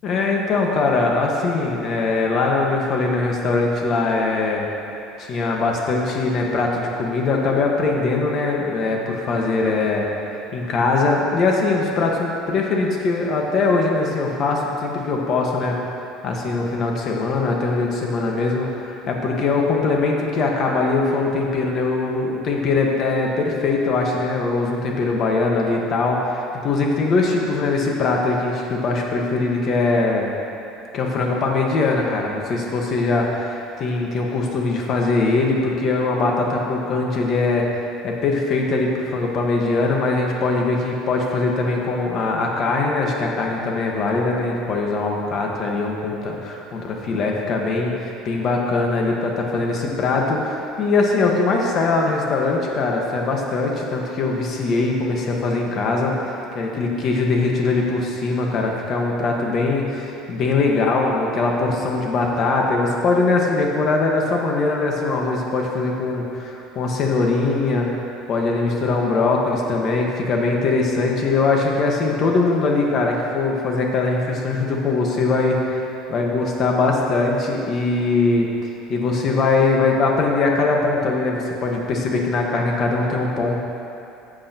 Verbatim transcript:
É, então, cara, assim, é, lá onde eu falei no restaurante lá, é, tinha bastante, né, prato de comida, eu acabei aprendendo, né, é, por fazer é, em casa. E assim, os pratos preferidos que eu- até hoje, né, assim, eu faço sempre que eu posso, né, assim, no final de semana, até no dia de semana mesmo, é porque é o complemento que acaba ali, eu falo um tempero, né, o, o tempero é, é perfeito, eu acho, né, eu uso um tempero baiano ali e tal. Inclusive tem dois tipos, né, desse prato aí que, a gente- que eu acho preferido, que é que é o frango parmegiana, cara. Não sei se você já tem, tem o costume de fazer ele, porque é uma batata crocante, ele é, é perfeito ali pro frango parmegiana, mas a gente pode ver que pode fazer também com a, a carne, né? Acho que a carne também é válida, né? A gente pode usar um alcatra ali, um contra, contra filé, fica bem, bem bacana ali para estar fazendo esse prato. E assim, é o que mais sai lá no restaurante, cara, sai bastante, tanto que eu viciei e comecei a fazer em casa, que é aquele queijo derretido ali por cima, cara, fica um prato bem, bem legal, aquela porção de batata. E você pode, né, assim, decorar, né, da sua maneira, né, assim, um arroz você pode fazer com, com uma cenourinha, pode ali misturar um brócolis também, que fica bem interessante. E eu acho que, assim, todo mundo ali, cara, que for fazer aquela refeição junto com você vai, vai gostar bastante e, e você vai, vai aprender a cada ponto ali, né, você pode perceber que na carne cada um tem um ponto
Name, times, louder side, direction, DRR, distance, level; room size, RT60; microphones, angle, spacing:
voice 1, 0.0-4.7 5.2-10.1 10.5-15.8 16.2-30.3 30.9-37.7 38.0-66.5 66.7-78.5 78.9-83.6, left 3 dB, 45° left, 0 dB, 1.5 m, -21 dB
15.0 x 7.6 x 3.0 m, 2.7 s
cardioid pair, 130°, 0 cm